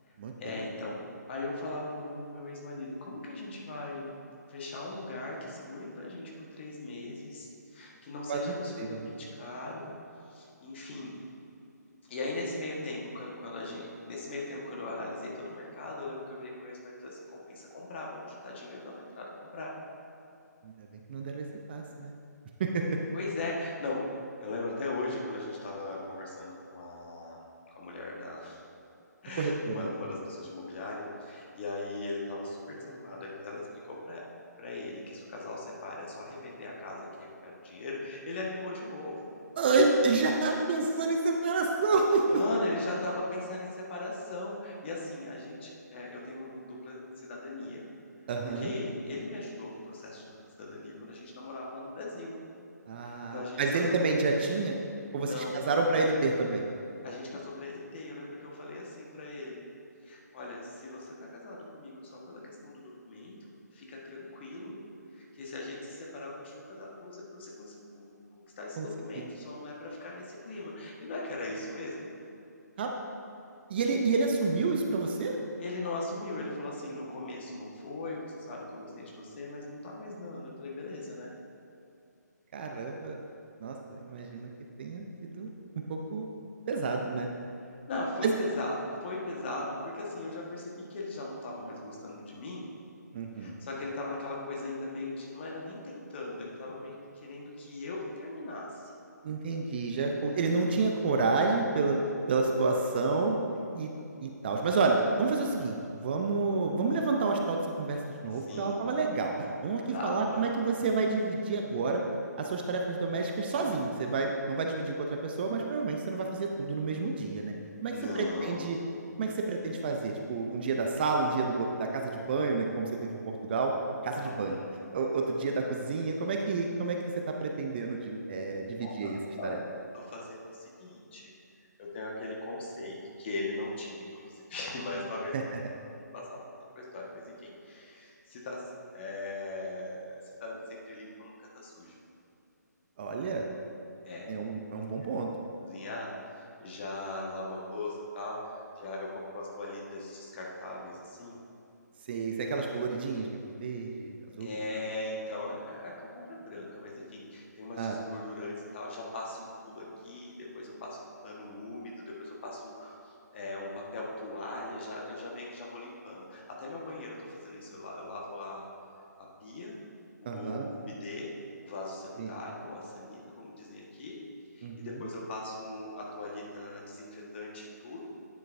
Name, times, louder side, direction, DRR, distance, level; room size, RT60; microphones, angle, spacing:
voice 1, 0.4-1.0 1.3-4.1 4.5-9.8 10.3-11.2 12.1-19.7 23.1-24.1 24.4-27.4 27.7-28.7 29.2-34.2 34.6-39.3 42.3-47.9 48.4-52.4 53.0-54.1 55.2-55.9 57.0-59.6 60.0-63.4 63.7-64.8 65.1-68.1 68.6-72.1 75.6-81.3 87.8-92.7 93.4-98.8 108.3-108.8 109.9-110.7 116.1-116.3 117.8-118.7 124.1-124.7 128.8-129.6 129.9-131.3 131.8-135.4 136.1-142.0 144.0-144.3 145.6-151.4 154.4-168.7 169.2-169.8 170.2-174.2 174.5-178.0, left 2 dB, 40° left, -2 dB, 1.4 m, -39 dB
voice 2, 8.3-9.1 20.6-22.1 22.6-22.8 29.4-29.9 39.6-42.4 48.3-48.7 52.9-54.7 55.1-56.6 68.8-68.9 69.1-69.2 72.8-72.9 73.7-75.4 82.5-83.2 83.6-84.5 84.8-85.5 85.9-86.3 86.7-87.3 88.2-88.3 93.1-93.5 99.2-102.0 102.3-103.3 103.7-103.9 104.2-112.0 112.4-117.5 117.8-118.8 119.2-123.7 124.0-124.6 124.9-129.6 135.3-135.6 143.0-143.5 144.3-145.3 152.1-154.5 157.8-158.0 170.2-170.7 172.2-172.3 174.6-175.0, right 3 dB, 35° right, 2 dB, 0.6 m, -29 dB
9.4 x 7.6 x 2.6 m, 2.6 s
figure-of-eight pair, 145°, 10 cm